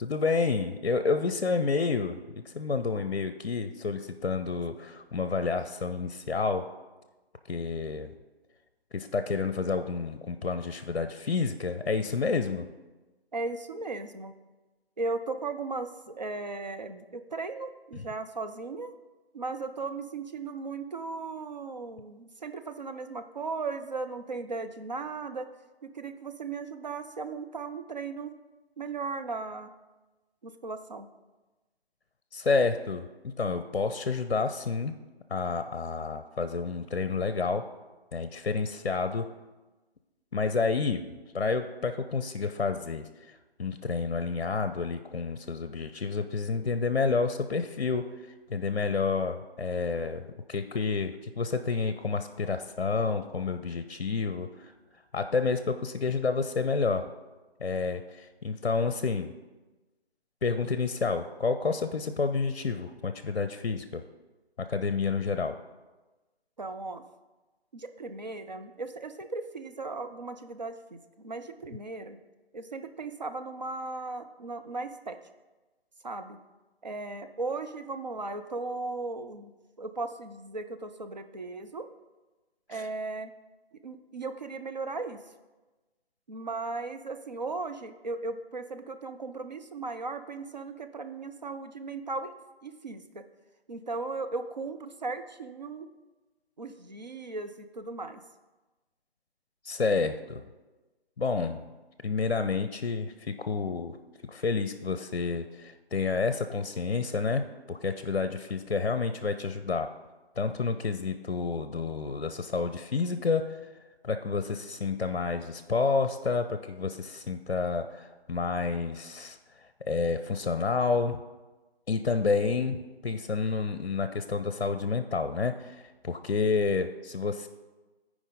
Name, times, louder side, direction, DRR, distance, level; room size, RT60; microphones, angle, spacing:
voice 1, 0.0-2.2 2.4-6.7 7.5-8.1 8.9-12.7 17.9-18.1 32.3-34.9 35.3-37.7 38.1-39.3 40.3-41.1 41.3-43.1 43.6-48.1 48.5-54.7 55.1-57.1 57.6-59.3 60.4-64.0 64.6-65.6 82.7-82.8 99.6-100.4 101.2-101.6 102.0-104.0 104.2-109.9 110.4-113.5 114.0-119.4 119.9-121.2 121.9-127.5, left 4 dB, 65° left, 9 dB, 0.5 m, -29 dB
voice 2, 13.3-14.3 15.0-18.9 19.3-25.5 25.8-28.4 28.8-29.7 30.4-31.1 66.6-67.0 67.7-72.2 72.5-75.2 76.0-76.4 76.8-81.9 82.7-83.3 83.8-85.2 86.3-92.3 92.6-93.2 93.7-95.9 96.6-98.2, right 3 dB, 45° right, 7 dB, 0.5 m, -37 dB
14.0 x 4.9 x 3.8 m, 1.2 s
figure-of-eight pair, 160°, 32 cm